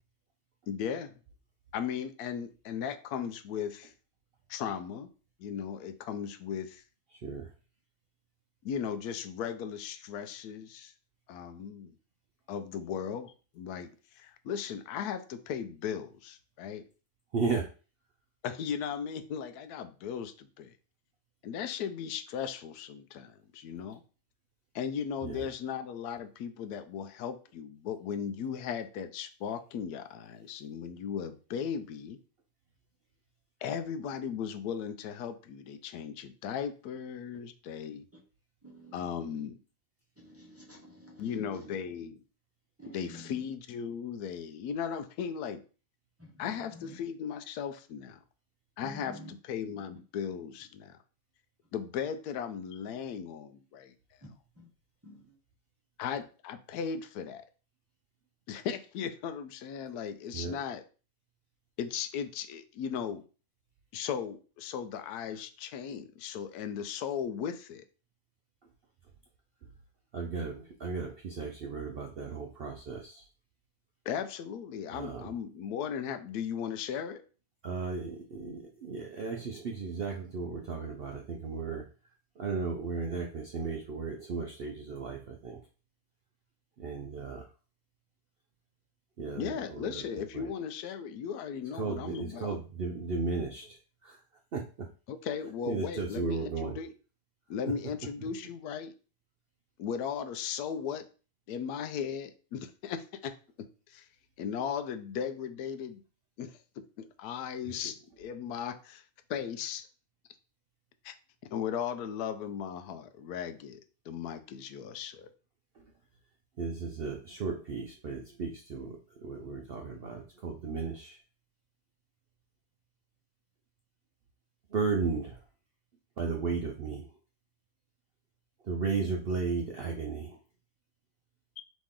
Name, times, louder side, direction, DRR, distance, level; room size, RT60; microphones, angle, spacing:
voice 1, 0.7-1.1 1.7-3.9 4.5-5.1 5.4-6.8 8.6-10.9 11.3-11.9 12.5-13.9 14.2-16.8 18.4-20.7 21.4-24.0 24.7-32.2 33.6-38.0 38.9-39.6 41.2-42.2 42.9-45.6 46.4-48.2 48.8-51.0 51.7-53.9 56.0-57.4 58.5-60.8 61.8-63.2 63.9-67.8 74.1-77.2 89.3-92.6 95.1-96.9 97.5-98.9 99.8-101.1 101.5-103.3 103.9-104.0 104.4-106.0 106.4-109.0 109.3-109.9 111.0-111.2 111.5-113.8 114.1-115.3 131.6-131.7, left 7 dB, 85° left, 10 dB, 1.1 m, -37 dB
voice 2, 7.1-7.5 17.3-17.7 25.2-25.5 60.3-60.6 70.1-73.3 74.9-75.3 77.6-81.9 82.4-85.6 86.8-87.5 89.2-90.5 91.7-93.8 94.0-94.2 94.5-94.9 95.7-96.8 98.2-98.3 107.6-107.8 115.8-115.9 116.6-121.2 124.7-125.4 126.2-127.1 128.6-130.4, right 4 dB, 65° right, 2 dB, 0.6 m, -35 dB
voice 3, 38.6-39.5 40.2-41.7 42.8-43.3 46.2-46.3 46.7-46.9 48.8-49.3 54.2-54.3 54.6-54.7 55.0-55.3, equal, 10° right, -3 dB, 0.7 m, -49 dB
4.1 x 3.1 x 3.6 m, 0.36 s
omnidirectional pair, 1.6 m